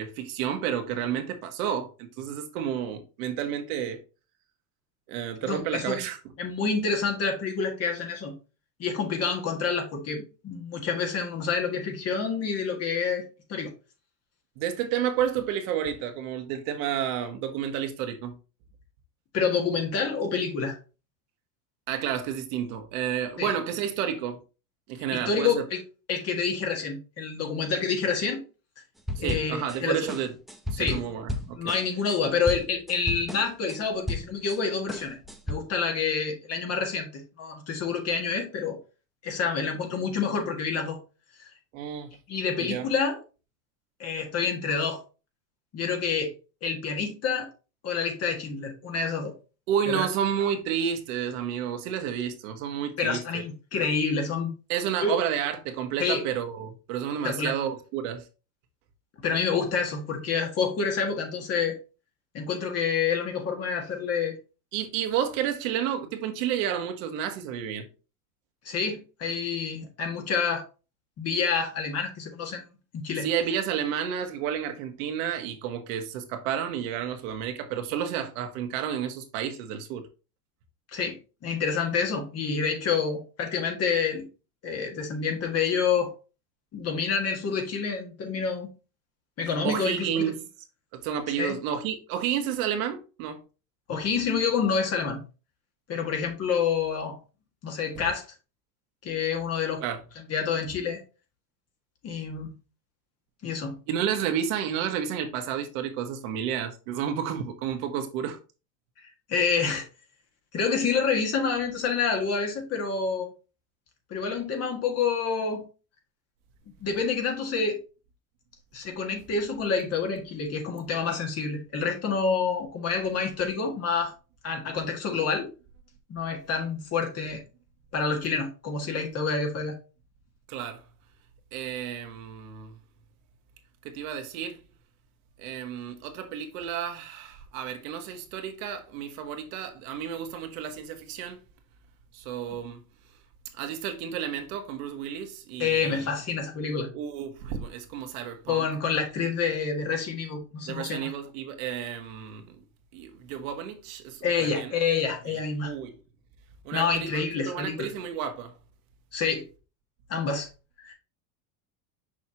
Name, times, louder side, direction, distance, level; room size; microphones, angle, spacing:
voice 1, 0.0-4.0 5.1-6.2 14.6-18.3 21.9-24.4 24.9-25.6 29.2-30.3 30.7-31.6 41.7-42.2 42.6-42.9 49.7-53.4 54.7-58.2 64.7-67.9 73.2-80.0 89.6-90.4 90.9-93.4 97.9-98.0 99.8-100.0 103.9-108.4 130.5-130.8 131.5-132.8 133.8-134.6 135.4-141.4 142.1-142.8 143.5-146.1 146.9-148.7 150.7-152.6 152.9-154.7 155.3-155.9 156.6-158.5, right 9 dB, 65° right, 1.4 m, -31 dB
voice 2, 5.4-6.0 6.4-8.3 8.8-13.2 13.5-13.7 19.3-20.8 23.4-23.5 25.1-25.8 26.1-28.4 29.2-30.0 30.8-31.0 31.6-35.2 35.5-38.8 39.2-41.0 41.4-41.5 42.3-43.2 44.0-45.0 45.7-46.3 46.6-47.5 47.8-49.3 49.9-50.1 53.0-54.5 55.0-55.1 56.0-56.2 57.2-57.5 59.2-61.8 62.3-64.3 68.6-70.6 71.2-72.6 72.9-73.3 80.9-84.3 84.6-86.1 86.7-88.7 89.4-90.2 91.4-91.5 93.9-95.2 95.9-97.2 97.6-98.2 99.0-99.8 100.2-101.0 102.0-102.5 103.4-103.8 109.3-109.8 110.5-113.3 114.1-115.6 116.8-117.8 118.7-124.1 124.4-125.5 126.1-127.4 127.9-129.8 145.6-146.9 148.5-151.1 154.2-155.7 156.7-157.9 159.1-159.5 160.1-160.5 160.8-160.9, left 5 dB, 35° left, 1.8 m, -28 dB
sound 1, 29.1-29.8 30.1-34.6 34.9-35.5, left 1 dB, ahead, 0.6 m, -33 dB
6.2 x 5.5 x 2.8 m
supercardioid pair, 130°, 42 cm